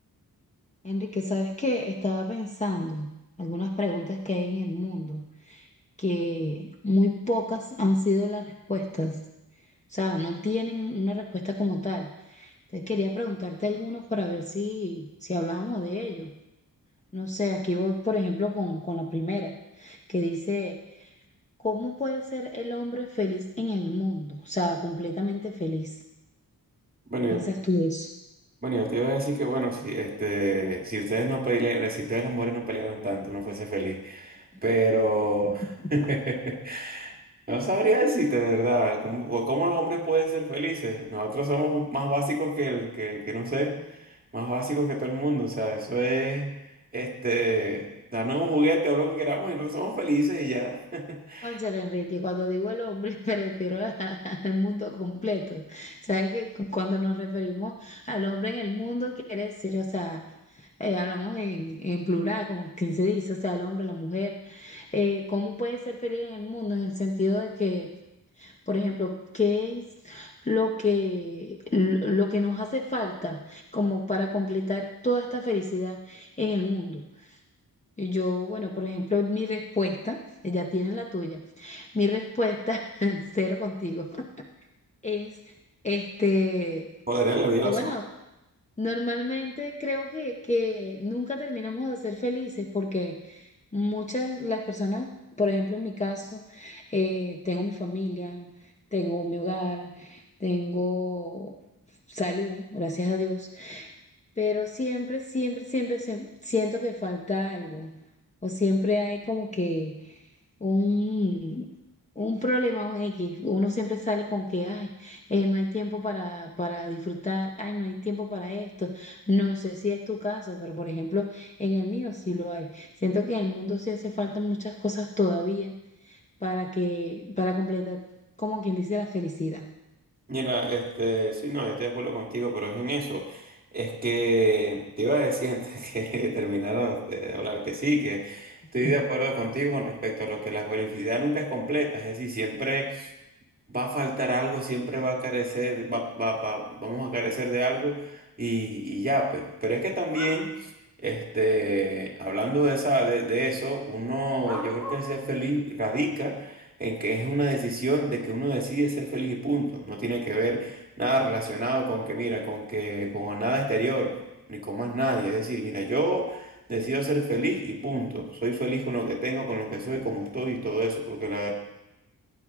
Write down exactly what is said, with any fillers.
Enrique, ¿sabes qué? Estaba pensando algunas preguntas que hay en el mundo, que muy pocas han sido las respuestas. O sea, no tienen una respuesta como tal. Entonces quería preguntarte algunos para ver si, si hablábamos de ello. No sé, aquí voy, por ejemplo, con, con la primera, que dice, ¿cómo puede ser el hombre feliz en el mundo? O sea, completamente feliz. ¿Qué Bueno, yo- piensas tú de eso? bueno, yo te iba a decir que, bueno, si, este, si ustedes no pelearan, si ustedes las mujeres no pelearan tanto, no fuese feliz. Pero no sabría decirte, de verdad, ¿cómo, cómo los hombres pueden ser felices? Nosotros somos más básicos que, el- que, que no sé, más básicos que todo el mundo. O sea, eso es, este, darnos un juguete o lo que queramos y no somos felices y ya. Cónchale, Enrique, cuando digo el hombre me refiero a- al mundo completo. ¿Sabes que cu- cuando nos referimos al hombre en el mundo quiere decir, o sea, eh, hablamos en, en plural, como quien se dice, o sea, el hombre, la mujer. Eh, ¿cómo puede ser feliz en el mundo? En el sentido de que, por ejemplo, ¿qué es lo que, lo que nos hace falta como para completar toda esta felicidad en el mundo? Y yo, bueno, por ejemplo, mi respuesta, ella tiene la tuya, mi respuesta, cero contigo, es, este, Joder, la vida que bueno, sí. normalmente creo que, que nunca terminamos de ser felices porque muchas las personas, por ejemplo, en mi caso, eh, tengo mi familia, tengo mi hogar, tengo salud, gracias a Dios, pero siempre, siempre, siempre se- siento que falta algo. O siempre hay como que un, un problema un X. Uno siempre sale con que, ay, eh, no hay tiempo para, para disfrutar, ay, no hay tiempo para esto. No sé si es tu caso, pero por ejemplo, en el mío sí lo hay. Siento que en el mundo sí hace falta muchas cosas todavía para que, para completar, como quien dice, la felicidad. Mira, este, sí, no, estoy de acuerdo contigo, pero es en eso. Es que te iba a decir antes que terminara de hablar que sí, que estoy de acuerdo contigo con respecto a lo que la felicidad nunca es completa, es decir, siempre va a faltar algo, siempre va a carecer, va- va- va- vamos a carecer de algo y, y ya, pues. Pero es que también, este, hablando de, esa, de, de eso, uno, yo creo que el ser feliz radica en que es una decisión de que uno decide ser feliz y punto. No tiene que ver nada relacionado con que, mira, con que, con nada exterior, ni con más nadie. Es decir, mira, yo decido ser feliz y punto. Soy feliz con lo que tengo, con lo que soy, como estoy y todo eso, porque la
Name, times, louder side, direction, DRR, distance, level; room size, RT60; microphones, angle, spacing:
voice 1, 0.8-3.1 3.4-5.7 6.0-9.2 9.9-16.3 17.1-21.1 21.6-26.0 27.3-28.1 51.4-60.3 60.5-67.9 68.4-77.4 78.0-80.2 80.4-84.2 85.0-85.4 85.8-86.9 87.6-88.0 88.8-95.1 95.4-98.5 98.9-101.5 102.1-104.0 104.4-108.0 108.4-110.2 110.6-111.7 112.2-125.7 126.0-128.0 128.4-129.6 138.8-138.9, left 2 dB, 20° left, 1 dB, 0.8 m, -29 dB
voice 2, 28.6-37.1 37.5-43.8 44.0-46.5 46.9-51.6 87.1-87.9 130.3-143.1 143.7-150.7 151.0-164.2 164.5-171.5, right 1 dB, 25° right, 0 dB, 1.9 m, -27 dB
sound 1, 150.1-150.4 151.6-151.7 154.5-155.1, equal, 5° left, 4.3 m, -35 dB
17.0 x 9.6 x 3.7 m, 0.95 s
wide cardioid pair, 175°, 37 cm